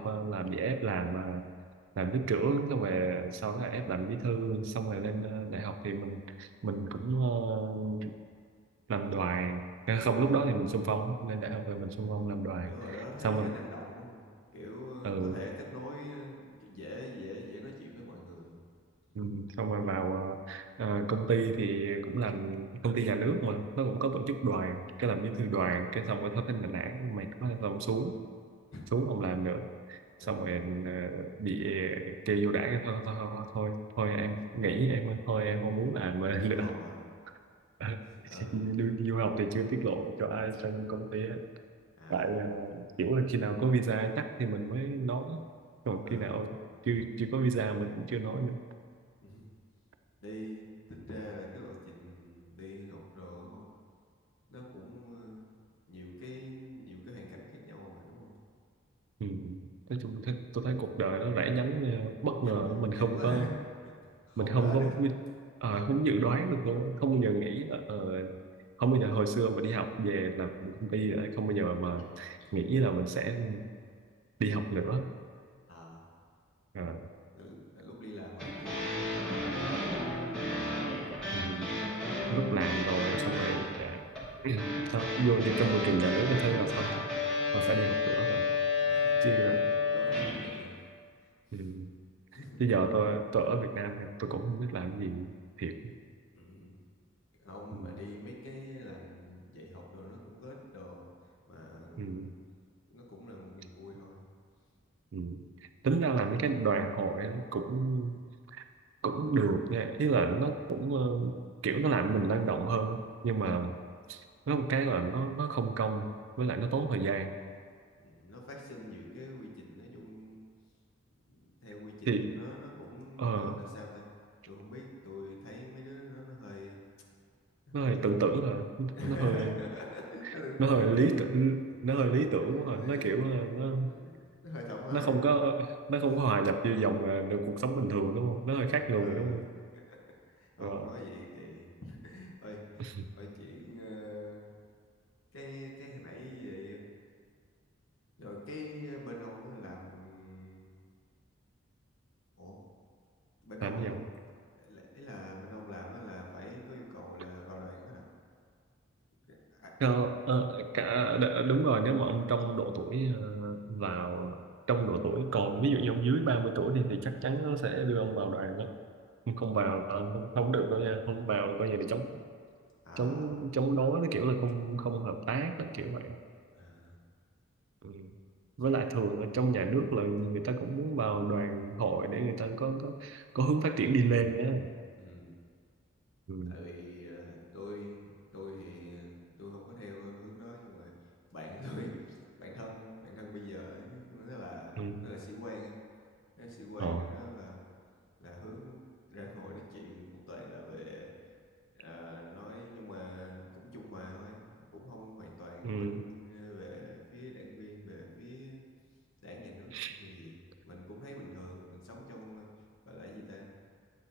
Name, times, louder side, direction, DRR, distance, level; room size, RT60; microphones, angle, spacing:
voice 1, 0.0-1.5 2.0-8.1 8.9-12.7 13.2-13.5 15.0-15.4 19.2-28.2 28.9-30.0 30.3-36.7 37.8-38.0 38.5-41.4 42.1-45.4 45.9-46.5 46.9-48.6 59.2-59.6 59.9-63.5 64.4-65.2 65.6-68.4 68.8-73.7 74.4-75.1 76.7-77.1 81.3-81.7 82.3-84.0 84.4-87.0 87.5-88.4 89.2-89.6 91.5-91.9 92.6-95.3 95.6-95.9 97.7-97.9 102.0-102.3 105.1-105.4 105.8-108.2 108.5-108.6 109.0-111.4 111.6-113.8 114.1-114.2 114.5-116.1 116.4-117.3 122.1-122.4 123.2-123.6 127.7-129.6 130.6-133.9 134.9-139.4 140.6-140.9 142.8-143.1 153.6-154.0 159.8-164.4 164.7-168.7 169.3-172.2 173.0-176.2 177.8-178.1 178.6-184.7 186.3-186.6 194.8-195.0 196.8-197.1 205.6-206.0 209.7-210.0, right 4 dB, 75° right, 8 dB, 0.4 m, -31 dB
voice 2, 10.0-10.3 12.6-14.3 14.5-18.6 28.7-28.9 30.2-30.5 36.2-37.0 38.1-38.6 42.0-42.3 46.0-46.4 49.2-49.5 50.2-53.7 54.5-55.5 55.9-58.3 62.4-63.5 63.8-63.9 64.3-64.9 72.4-72.5 75.7-76.0 77.3-81.1 88.8-89.2 89.9-90.7 91.5-91.7 92.3-92.6 96.3-96.8 97.4-101.1 101.5-102.3 102.9-104.2 113.3-113.7 118.0-120.4 121.3-124.1 124.5-126.8 127.7-128.2 128.9-131.6 132.0-132.5 132.8-133.2 133.8-134.2 134.4-135.2 138.7-139.4 139.7-142.9 143.1-144.5 145.3-146.8 148.2-150.7 152.4-152.6 153.4-154.0 154.6-158.0 159.3-159.7 172.8-173.3 176.5-176.9 178.6-178.9 185.0-185.4 186.5-190.9 191.3-195.8 196.4-197.6 198.2-198.8 199.1-201.1 201.8-208.6 209.2-212.5 212.9-213.5, left 1 dB, 80° left, -1 dB, 1.0 m, -45 dB
sound 1, 78.4-90.6, left 3 dB, 5° left, 1.2 m, -32 dB
7.9 x 5.6 x 2.7 m, 2.1 s
head